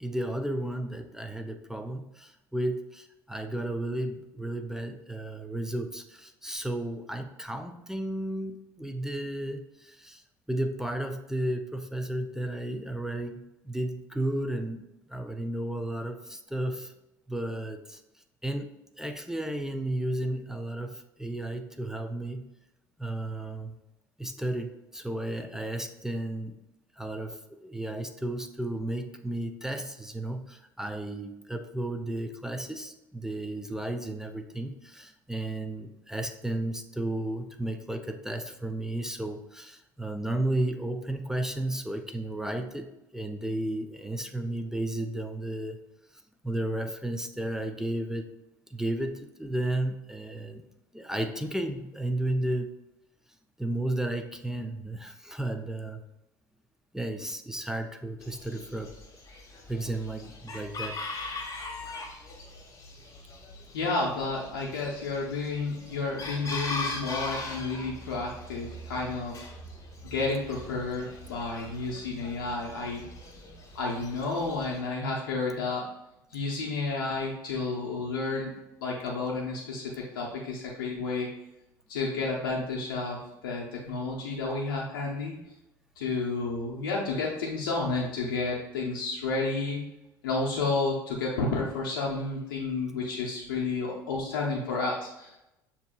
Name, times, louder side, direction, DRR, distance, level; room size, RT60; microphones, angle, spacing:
voice 1, 0.0-10.2 10.5-16.9 17.3-18.0 18.4-18.7 19.0-22.4 23.0-23.8 24.2-26.6 27.0-45.8 46.4-48.3 48.7-50.7 50.9-52.7 53.6-56.0 56.9-58.9 59.7-61.0, right 1 dB, 5° right, 7 dB, 0.4 m, -33 dB
Chicken rooster, 58.2-74.8, left 2 dB, 25° left, 1.1 m, -41 dB
voice 2, 63.7-69.4 70.0-73.0 73.7-75.8 76.3-78.5 78.8-81.3 81.9-85.4 86.0-89.9 90.2-95.4, left 3 dB, 80° left, -3 dB, 0.6 m, -31 dB
6.8 x 2.8 x 2.3 m, 0.91 s
hypercardioid pair, 65°, 12 cm